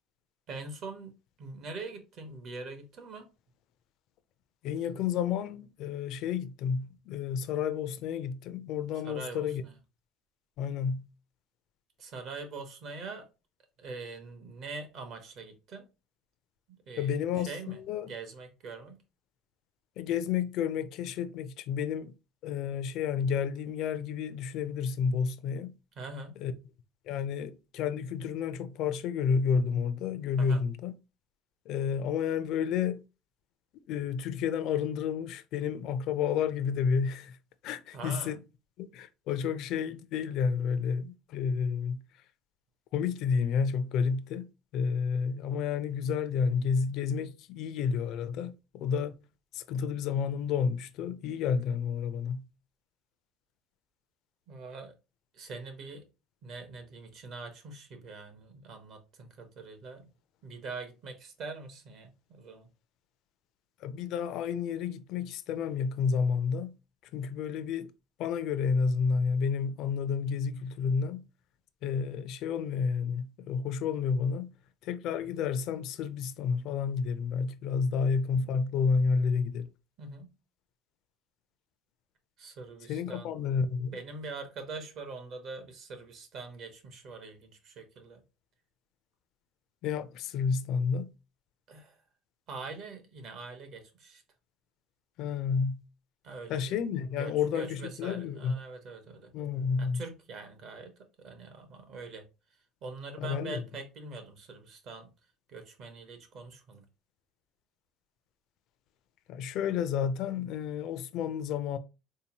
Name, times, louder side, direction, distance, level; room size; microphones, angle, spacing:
voice 1, 0.5-1.1 1.4-3.3 9.0-9.8 12.0-13.3 13.8-15.9 16.7-17.8 18.1-19.0 26.0-26.4 30.4-30.7 37.9-38.3 54.5-54.9 55.3-56.1 56.4-60.1 60.4-62.7 75.2-75.4 77.9-78.1 80.0-80.3 82.4-83.3 83.9-88.2 91.7-92.0 92.5-94.2 96.2-96.8 97.2-99.3 99.8-100.9 101.2-102.2 102.8-105.1 105.5-106.8, right 3 dB, 45° right, 0.8 m, -43 dB
voice 2, 4.6-9.6 10.6-11.1 17.0-18.1 20.0-22.1 22.4-25.7 26.4-26.5 27.1-30.9 31.7-33.0 33.9-37.4 37.6-38.4 38.8-42.0 42.9-44.5 44.7-49.2 49.5-52.5 63.8-66.7 67.1-67.9 68.2-71.2 71.8-74.5 74.8-79.7 82.9-84.0 89.8-91.1 95.2-95.8 96.5-98.6 99.3-100.0 103.2-103.6 109.3-111.8, left 6 dB, 55° left, 0.4 m, -30 dB
3.8 x 2.7 x 2.8 m
cardioid pair, 160°, 0 cm